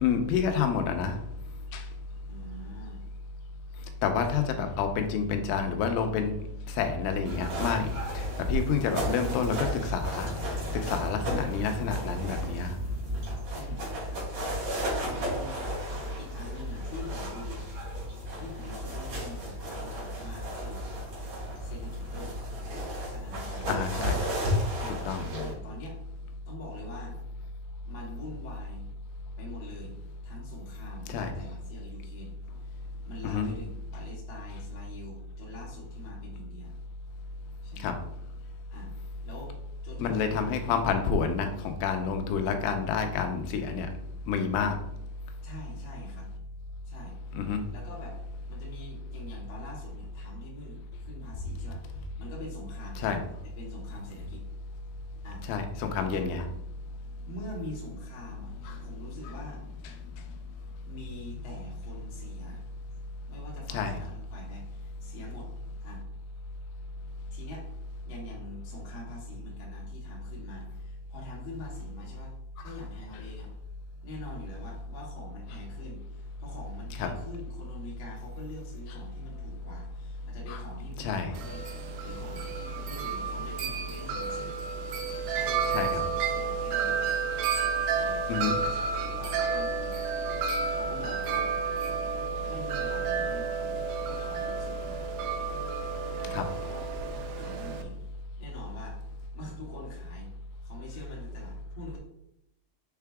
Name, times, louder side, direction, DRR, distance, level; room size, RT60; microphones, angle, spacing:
voice 1, 0.0-1.2 1.7-1.9 3.8-6.3 6.7-12.8 23.7-24.2 25.1-25.3 31.1-31.3 33.2-33.5 37.8-37.9 40.0-43.9 44.3-44.8 47.3-47.7 53.0-53.2 55.5-56.4 58.7-58.9 60.0-60.4 63.7-64.0 77.0-77.1 80.5-80.6 81.0-81.3 85.7-86.0 88.3-88.6 96.3-96.5, left 6 dB, 85° left, 6 dB, 3.3 m, -29 dB
voice 2, 2.3-3.0 13.5-14.3 14.9-15.7 16.2-17.7 18.4-20.9 21.6-22.3 23.0-23.9 24.7-25.0 25.4-26.0 26.4-27.2 27.8-28.9 29.4-36.7 37.6-37.9 38.7-38.9 39.2-39.6 39.8-40.5 45.4-46.3 46.8-47.2 47.7-48.2 48.5-53.2 53.6-54.4 55.2-55.4 56.0-56.2 57.2-58.5 58.8-59.6 60.9-62.6 63.3-65.5 65.8-66.0 67.3-67.6 68.0-73.5 74.0-81.6 82.0-82.5 82.8-84.6 85.3-87.1 88.0-90.0 90.7-91.5 92.4-95.1 96.2-96.9 97.4-98.0 98.4-99.0 99.3-100.3 100.6-102.0, left 1 dB, 65° left, -4 dB, 0.9 m, -45 dB
sound 1, 7.2-25.5, equal, 40° right, 3.5 m, -34 dB
Wind chime, 81.4-97.8, right 6 dB, 85° right, 3.3 m, -31 dB
7.6 x 4.7 x 3.5 m, 0.79 s
omnidirectional pair, 5.4 m